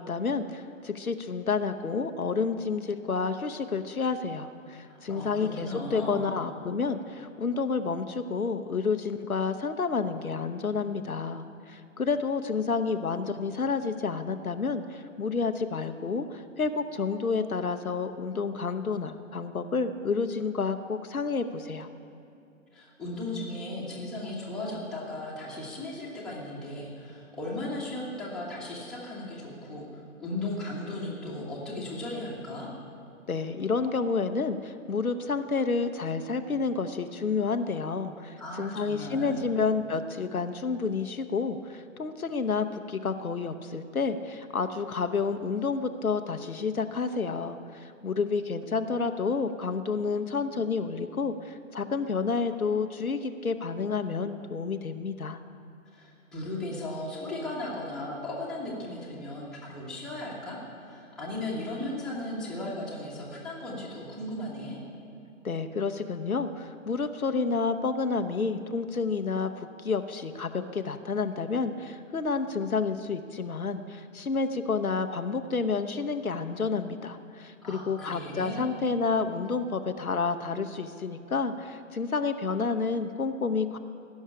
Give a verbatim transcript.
다면 즉시 중단하고 얼음찜질과 휴식을 취하세요. 증상이 계속되거나 아프면 운동을 멈추고 의료진과 상담하는 게 안전합니다. 그래도 증상이 완전히 사라지지 않았다면 무리하지 말고 회복 정도에 따라서 운동 강도나 방법을 의료진과 꼭 상의해 보세요. 운동 중에 증상이 좋아졌다가 다시 심해질 때가 있는데 얼마나 쉬었다가 다시 시작하는 게 좋고 운동 강도는 또 어떻게 조절해야 할까? 네, 이런 경우에는 무릎 상태를 잘 살피는 것이 중요한데요. 아, 증상이 정말. 심해지면 며칠간 충분히 쉬고, 통증이나 붓기가 거의 없을 때 아주 가벼운 운동부터 다시 시작하세요. 무릎이 괜찮더라도 강도는 천천히 올리고, 작은 변화에도 주의 깊게 반응하면 도움이 됩니다. 무릎에서 소리가 나거나 뻐근한 느낌이 들면 바로 쉬어야 할까? 아니면 이런 현상은 재활 과정에서 흔한 건지도 궁금하네. 네, 그러시군요. 무릎 소리나 뻐근함이 통증이나 붓기 없이 가볍게 나타난다면 흔한 증상일 수 있지만 심해지거나 반복되면 쉬는 게 안전합니다. 아, 그리고 각자 그래. 상태나 운동법에 따라 다를 수 있으니까 증상의 변화는 꼼꼼히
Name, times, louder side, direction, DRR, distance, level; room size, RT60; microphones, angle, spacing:
voice 1, 0.0-21.9 33.3-55.4 65.4-83.8, left 4 dB, 80° left, 8 dB, 0.8 m, -30 dB
voice 2, 4.8-6.2 22.7-32.7 38.4-39.4 55.9-64.8 77.6-78.6, left 1 dB, ahead, -7 dB, 1.5 m, -36 dB
16.0 x 6.4 x 8.5 m, 2.7 s
figure-of-eight pair, 130°, 42 cm